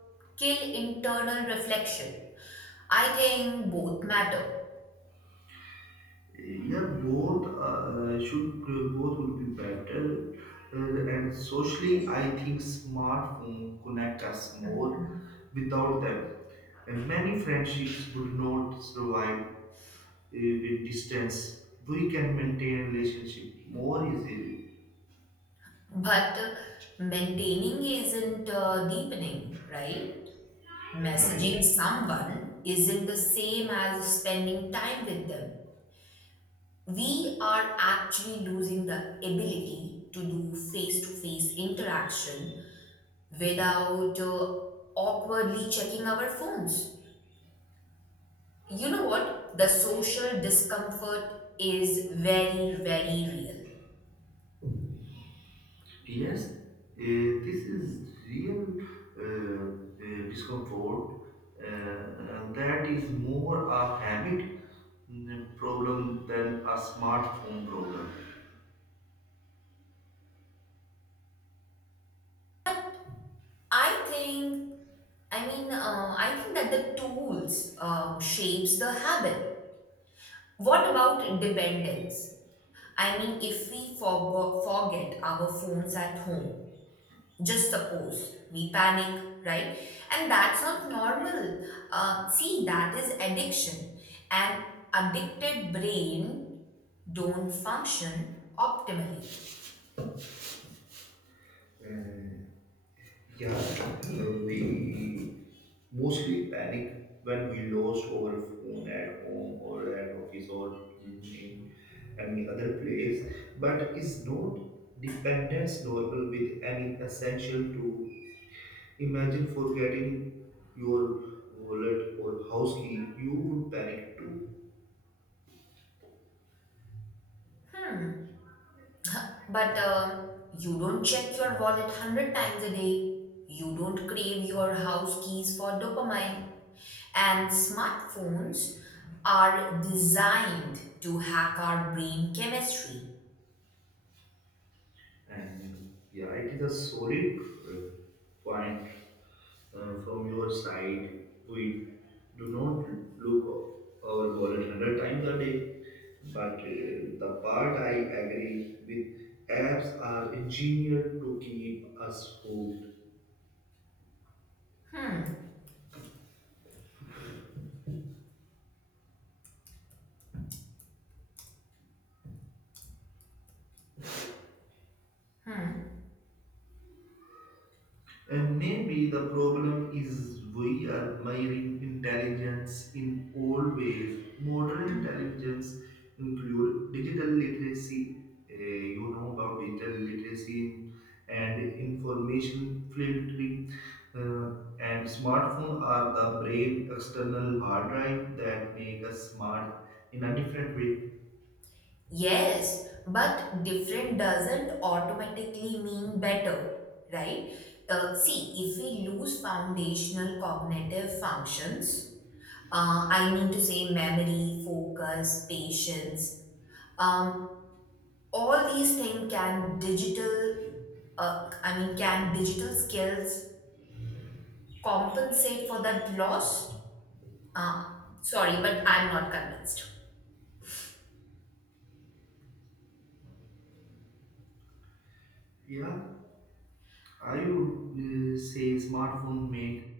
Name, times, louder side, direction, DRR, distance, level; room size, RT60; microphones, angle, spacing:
voice 1, 0.4-4.6 14.6-15.1 16.7-17.1 19.8-20.0 25.9-30.2 30.9-35.5 36.9-42.9 43.3-44.6 45.0-46.9 48.7-53.7 72.7-72.9 73.7-74.7 75.3-79.5 80.2-82.2 82.7-86.6 87.4-94.6 94.9-96.5 97.1-98.3 98.6-99.2 111.9-112.2 115.1-115.2 126.8-127.1 127.7-128.2 129.0-133.2 133.5-136.4 136.8-143.0 164.9-165.4 175.5-175.9 184.9-185.1 202.1-202.8 203.1-206.8 207.1-212.0 212.4-216.3 216.7-217.4 218.3-220.6 221.2-223.4 223.9-224.1 224.7-226.6 227.5-227.9 228.2-229.9 230.6-230.9, equal, 10° left, -2 dB, 0.5 m, -30 dB
voice 2, 5.5-6.1 6.3-19.5 19.9-21.5 21.8-24.6 29.5-29.6 29.9-30.1 30.6-31.6 48.6-48.9 54.6-55.5 55.9-56.5 57.0-59.7 60.0-61.0 61.6-64.8 65.1-68.5 99.2-99.7 100.2-100.6 100.9-101.1 101.4-102.4 103.0-105.3 105.9-106.8 107.2-110.7 111.0-114.5 115.0-120.2 120.7-124.4 128.8-128.9 145.0-145.8 146.1-147.8 148.4-149.0 149.4-151.7 152.3-153.6 154.0-159.0 159.5-162.7 165.9-166.1 166.9-167.4 167.9-168.0 170.3-170.4 172.2-172.3 174.0-174.3 177.0-177.5 178.1-188.1 188.5-194.5 194.8-199.7 200.1-200.9 211.8-212.7 223.7-224.6 227.2-227.3 233.2-233.3 235.6-236.0 237.2-239.8, right 1 dB, 55° right, -3 dB, 0.6 m, -33 dB
3.0 x 2.1 x 2.6 m, 1.1 s
head